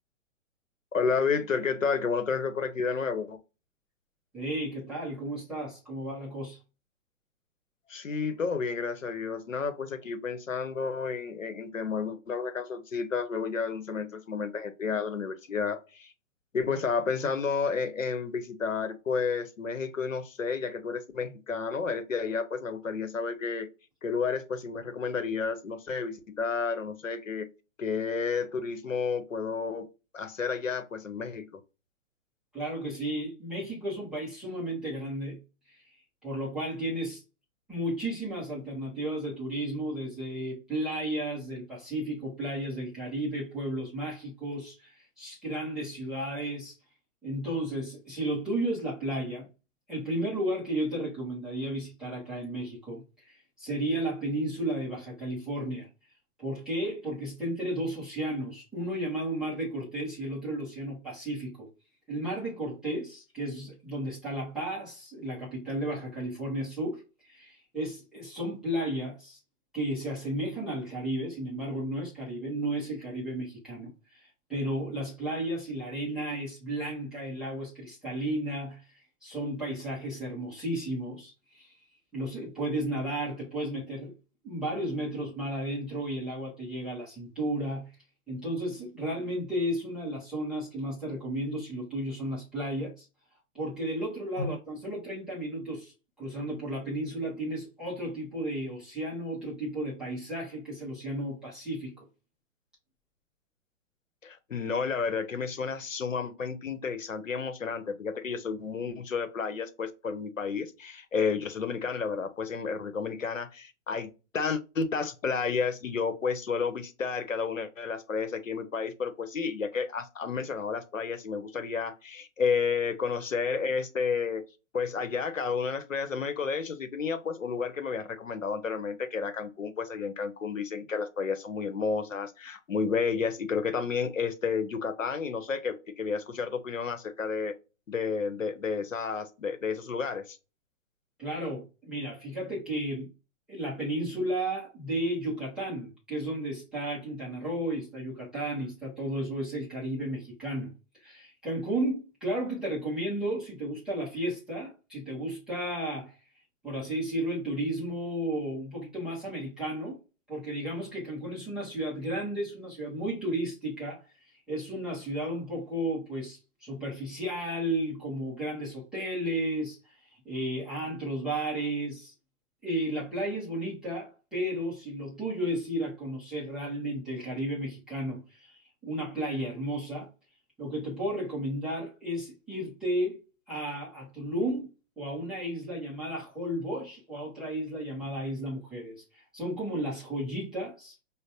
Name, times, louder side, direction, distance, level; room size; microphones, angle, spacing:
voice 1, 0.9-3.4 7.9-16.1 16.5-23.7 24.0-27.5 27.8-29.9 30.1-31.6 94.4-94.5 104.2-124.4 124.7-137.5 137.9-140.4, left 5 dB, 80° left, 0.8 m, -31 dB
voice 2, 4.3-6.6 32.5-35.4 35.7-37.2 37.7-46.7 47.2-49.5 49.9-55.9 56.4-61.7 62.1-69.4 69.7-81.7 82.1-84.1 84.4-87.9 88.3-93.1 93.5-102.1 141.2-143.1 143.5-150.7 151.0-156.2 156.6-160.0 160.3-164.0 164.5-170.0 170.2-172.1 172.6-180.1 180.6-183.2 183.5-184.7 185.0-190.9, right 1 dB, ahead, 0.4 m, -33 dB
5.1 x 2.1 x 2.7 m
figure-of-eight pair, 120°, 39 cm